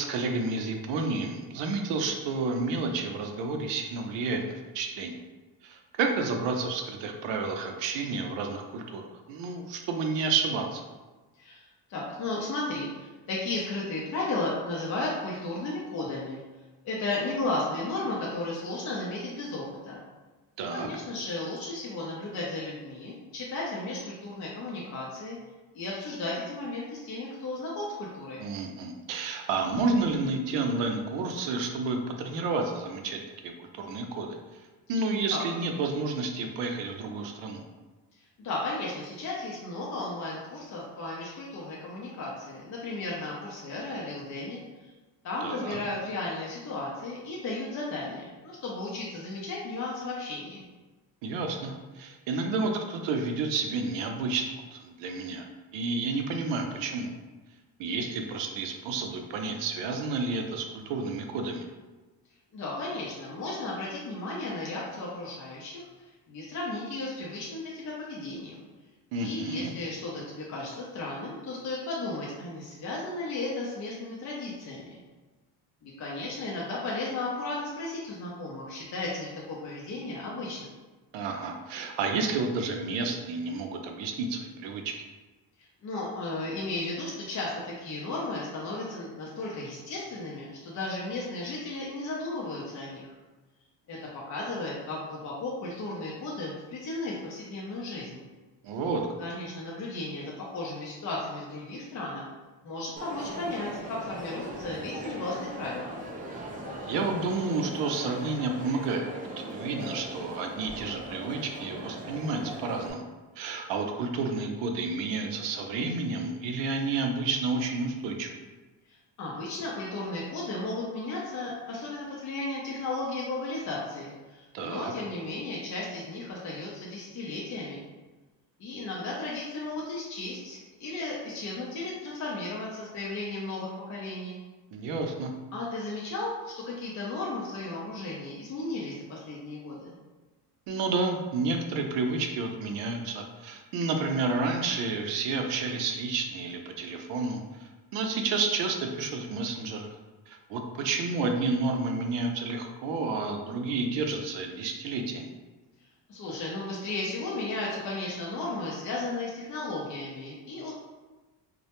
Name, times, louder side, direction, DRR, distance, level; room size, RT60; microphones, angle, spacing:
voice 1, 0.0-5.1 5.6-10.8 20.6-20.9 28.4-34.4 34.9-37.6 45.4-45.8 51.2-55.4 55.7-57.1 57.8-61.7 69.1-69.7 81.1-85.1 98.6-99.0 106.9-109.1 109.4-113.0 113.4-118.3 124.5-124.9 134.7-135.3 140.7-149.9 150.3-155.3, right 3 dB, 75° right, 3 dB, 0.5 m, -30 dB
voice 2, 11.4-16.4 16.8-20.0 20.7-25.4 25.7-28.4 35.3-35.4 38.2-44.9 45.2-50.7 62.5-68.6 69.2-75.0 75.8-80.7 85.6-93.1 93.9-94.0 94.3-98.2 99.2-102.3 102.6-106.0 118.9-127.8 128.6-134.4 135.5-140.0 156.1-160.7, left 2 dB, 40° left, -4 dB, 0.5 m, -35 dB
Crowd, 103.0-112.9, right 1 dB, 20° right, 0.3 m, -39 dB
2.2 x 2.0 x 2.8 m, 1.2 s
cardioid pair, 105°, 45 cm